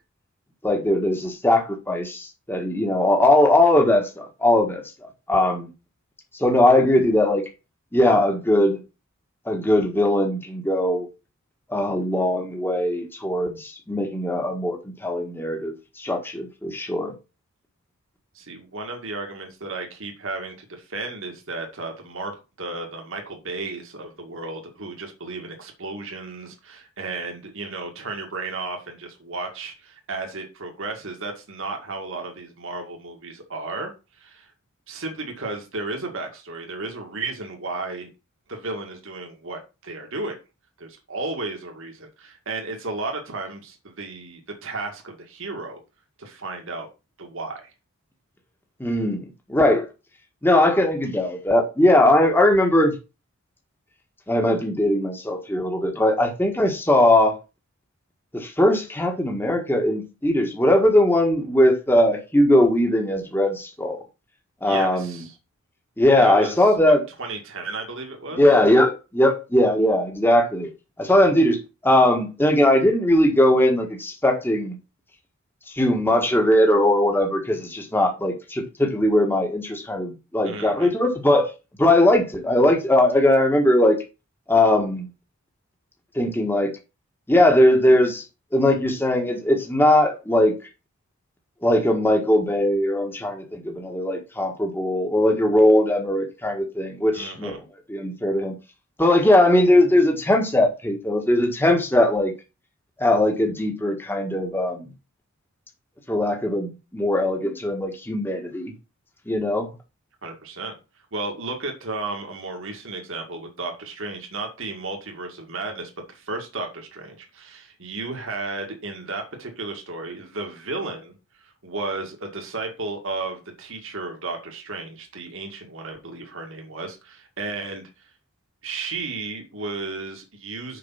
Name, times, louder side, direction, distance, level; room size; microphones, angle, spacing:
voice 1, 0.6-4.8 5.3-5.7 6.4-7.4 7.9-8.8 9.5-11.1 11.7-17.1 48.8-49.2 49.5-49.9 50.4-52.9 54.3-57.3 58.3-64.0 64.6-65.1 66.0-67.0 68.4-70.7 71.0-74.8 75.7-81.5 81.8-84.0 84.5-85.1 86.1-86.8 87.3-88.2 88.5-90.5 91.6-97.5 97.9-98.5 99.0-102.3 103.0-104.9 106.1-108.7 109.3-109.7, left 1 dB, 10° left, 1.6 m, -20 dB
voice 2, 18.3-33.9 34.2-34.5 34.9-38.1 38.5-40.4 40.8-45.8 46.2-46.9 47.2-47.7 64.6-65.4 66.2-66.6 66.8-68.4 80.4-80.9 97.1-97.6 110.2-110.7 111.1-121.1 121.4-127.9 128.6-130.8, right 3 dB, 60° right, 2.1 m, -33 dB
6.8 x 5.6 x 5.6 m
head